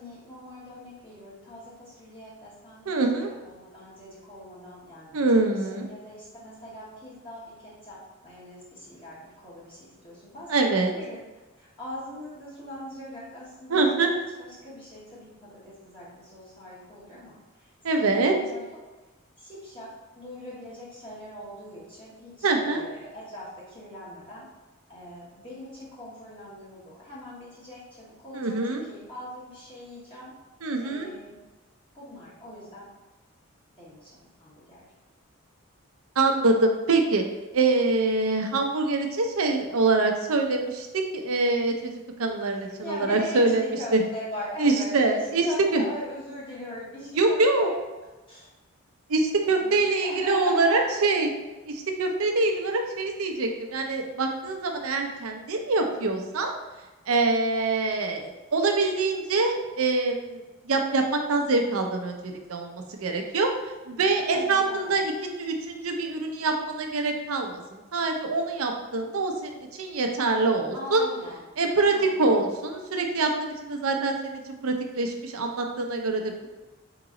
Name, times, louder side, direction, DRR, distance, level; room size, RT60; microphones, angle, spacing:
voice 1, 0.0-5.2 5.7-10.7 10.9-11.2 11.6-14.1 14.4-17.7 17.9-18.6 19.4-24.5 24.9-30.3 30.8-31.4 31.9-32.9 33.8-34.8 42.5-47.8 48.3-48.5 49.3-51.0 64.3-64.9 70.7-71.4 71.9-72.4, equal, 25° left, -9 dB, 1.1 m, -41 dB
voice 2, 2.9-3.3 5.1-5.9 10.5-10.9 13.7-14.1 17.8-18.3 22.4-22.8 28.3-28.8 30.6-31.1 36.2-37.2 37.5-41.9 42.2-43.6 43.9-44.0 44.6-45.5 45.7-45.8 47.1-47.7 49.1-51.3 51.7-56.5 57.1-63.5 63.9-71.0 71.6-76.5, right 3 dB, 75° right, 4 dB, 0.6 m, -25 dB
3.9 x 2.9 x 3.7 m, 1.1 s
head